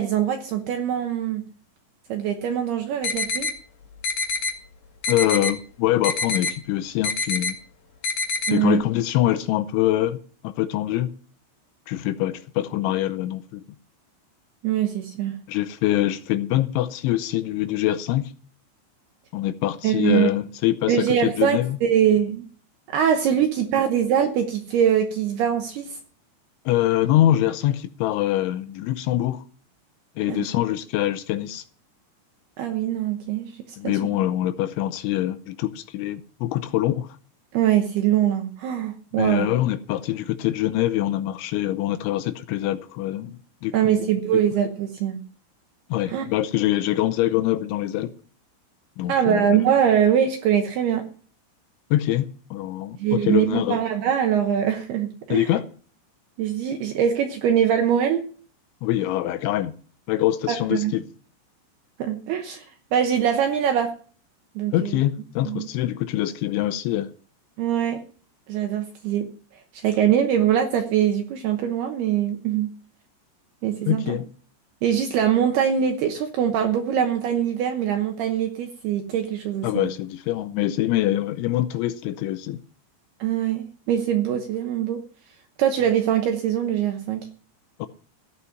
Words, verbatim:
Des endroits qui sont tellement... Ça devait être tellement dangereux avec la pluie. Euh, ouais, bah après on est équipé aussi, hein. Tu... Et quand les Mhm. conditions elles sont un peu, euh, un peu tendues, tu fais pas, tu fais pas trop le mariole là non plus. Oui, c'est sûr. J'ai fait, j'ai fait une bonne partie aussi du, du G R cinq. On est parti, Euh, euh, ça y passe le à côté de G R cinq, Genève. c'est... Ah, celui qui part des Alpes et qui fait, euh, qui va en Suisse. Euh, non, non, G R cinq il part euh, du Luxembourg et il descend jusqu'à jusqu'à Nice. Ah oui, non, ok, je sais pas Mais sûr. bon, euh, on l'a pas fait entier euh, du tout parce qu'il est beaucoup trop long. Ouais, c'est long là. Oh, Mais euh, ouais, waouh. on est parti du côté de Genève et on a marché, euh, bon, on a traversé toutes les Alpes, quoi. Du Ah, mais c'est coup, beau les Alpes aussi, hein. ouais, bah, parce que j'ai j'ai grandi à Grenoble dans les Alpes. Ah Donc, euh, bah moi, euh, oui, je connais très bien. ok, alors, oh, J'ai quel une maison par honneur. là-bas, alors... euh, T'as dit quoi? je dis, est-ce que tu connais Valmorel? Oui, ah, bah, quand même, la grosse Ah, station de voilà. ski. Bah, j'ai de la famille là-bas. Donc, Ok, euh, putain, trop stylé, du coup, tu dois skier bien aussi. euh. ouais, j'adore skier. Chaque année, mais bon, là, ça fait... Du coup, je suis un peu loin, mais, mais c'est Ok. sympa. Et juste la montagne l'été, je trouve qu'on parle beaucoup de la montagne l'hiver, mais la montagne l'été, c'est quelque chose Ah aussi. bah, c'est différent. Mais c'est- mais il y, a il y a moins de touristes l'été aussi. Ah ouais, mais c'est beau, c'est vraiment beau. Toi, tu l'avais fait en quelle saison, le G R cinq?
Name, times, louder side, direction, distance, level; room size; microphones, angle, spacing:
voice 1, 0.0-1.5 2.1-3.5 8.5-8.8 14.6-15.4 19.8-20.3 20.9-22.4 22.9-26.0 30.3-30.5 32.6-33.5 33.8-34.2 37.5-39.5 43.7-45.2 46.1-46.3 49.1-51.1 52.9-55.5 56.4-58.2 60.5-60.9 62.0-62.6 62.9-63.9 64.6-65.0 65.4-65.7 67.6-68.0 68.5-69.3 69.7-72.7 73.6-74.2 74.8-79.9 83.2-85.0 85.6-87.3, right 9 dB, 75° right, 2.4 m, -23 dB
sound 1, 3.0-3.5 4.0-4.5 5.0-5.5 6.0-6.5 7.0-7.5 8.0-8.5, left 3 dB, 50° left, 3.1 m, -25 dB
voice 2, 5.1-7.6 8.5-11.1 11.9-13.6 15.5-18.3 19.3-21.8 26.7-29.4 30.2-31.6 33.8-37.2 39.2-44.1 45.9-48.1 49.0-49.6 51.9-53.8 55.3-55.7 58.8-59.7 60.1-61.1 64.7-67.1 73.9-74.3 79.6-82.6 87.8-87.9, left 14 dB, 80° left, 2.9 m, -24 dB
14.5 x 9.8 x 5.7 m
omnidirectional pair, 5.8 m